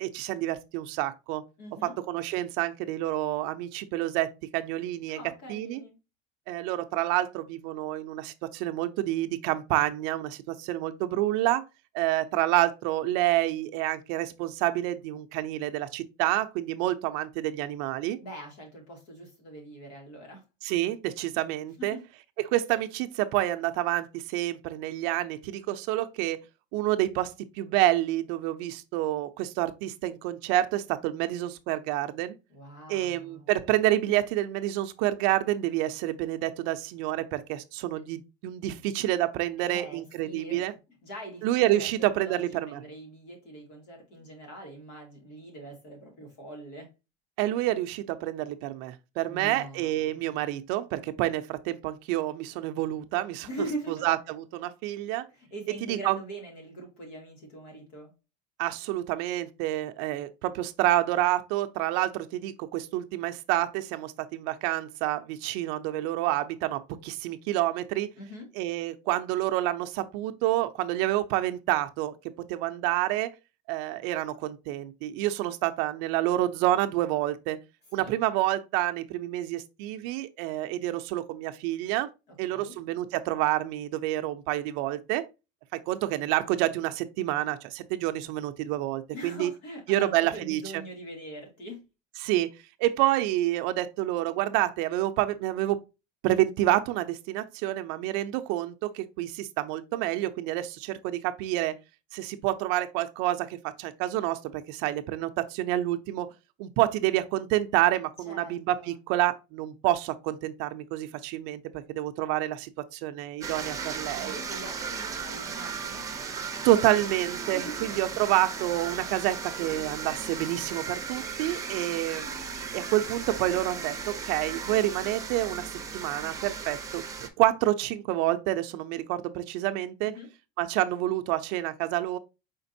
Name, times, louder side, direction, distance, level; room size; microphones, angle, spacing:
voice 1, 0.0-1.4 1.8-5.2 5.5-5.8 6.5-11.6 11.9-18.2 20.6-22.0 22.5-26.4 26.7-32.3 32.9-40.7 41.4-42.8 47.4-53.5 53.9-55.3 55.9-56.2 58.6-68.1 68.6-72.1 72.5-73.3 73.7-77.6 77.9-82.1 82.4-85.3 85.7-89.5 89.9-90.8 92.2-92.5 92.8-95.8 96.2-101.8 102.1-106.3 106.6-114.3 116.6-127.0 127.4-130.1 130.6-132.2, right 15 dB, 70° right, 0.5 m, -28 dB
voice 2, 1.6-2.0 5.1-5.9 18.2-20.4 21.8-22.0 32.5-33.5 39.6-46.9 49.3-50.3 53.4-54.0 55.3-58.1 68.2-68.5 78.0-78.1 82.5-82.7 89.1-91.8 108.3-109.0 114.1-116.1 117.5-117.9 130.0-130.3, right 1 dB, 85° left, 2.5 m, -42 dB
pachinko tower, 113.4-127.3, right 6 dB, 15° right, 0.6 m, -36 dB
5.1 x 3.8 x 2.6 m
cardioid pair, 155°, 20 cm